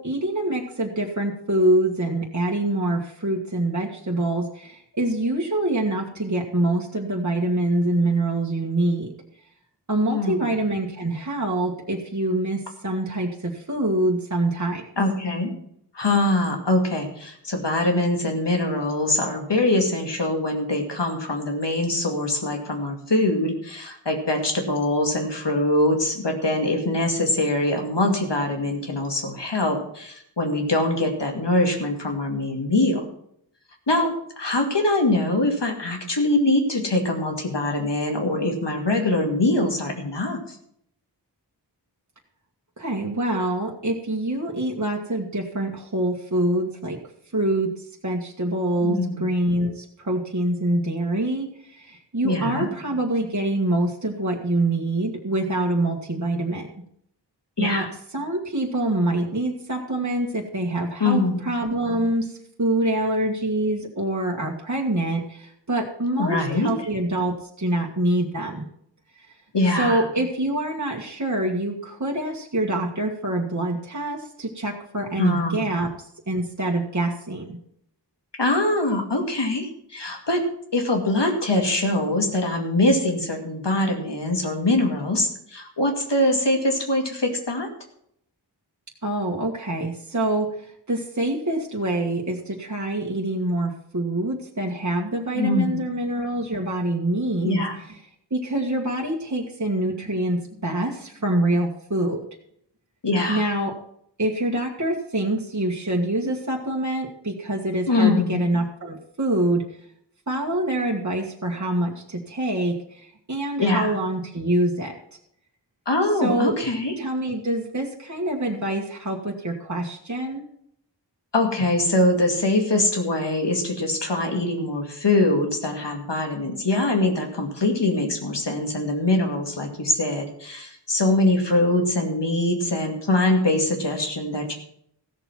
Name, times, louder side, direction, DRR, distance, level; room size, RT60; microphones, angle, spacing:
voice 1, 0.0-9.1 9.9-14.8 42.8-47.0 47.3-56.7 57.6-57.9 58.1-68.7 69.2-69.3 69.8-75.9 76.3-77.6 89.0-97.6 98.3-102.2 103.3-103.7 104.2-109.6 110.3-114.9 116.2-116.5 117.0-120.5, right 1 dB, 40° right, -1 dB, 1.8 m, -25 dB
voice 2, 10.1-10.5 15.0-15.5 15.9-33.1 33.9-40.4 48.8-49.3 52.2-52.7 57.6-57.9 61.0-61.4 66.2-66.7 69.5-70.0 75.2-75.7 78.4-80.4 80.7-87.7 95.4-95.8 97.4-97.8 103.0-103.5 107.9-108.4 113.6-113.9 115.9-116.9 121.3-134.5, left 2 dB, 70° left, 3 dB, 2.3 m, -23 dB
15.5 x 6.9 x 6.0 m, 0.70 s
wide cardioid pair, 50°, 43 cm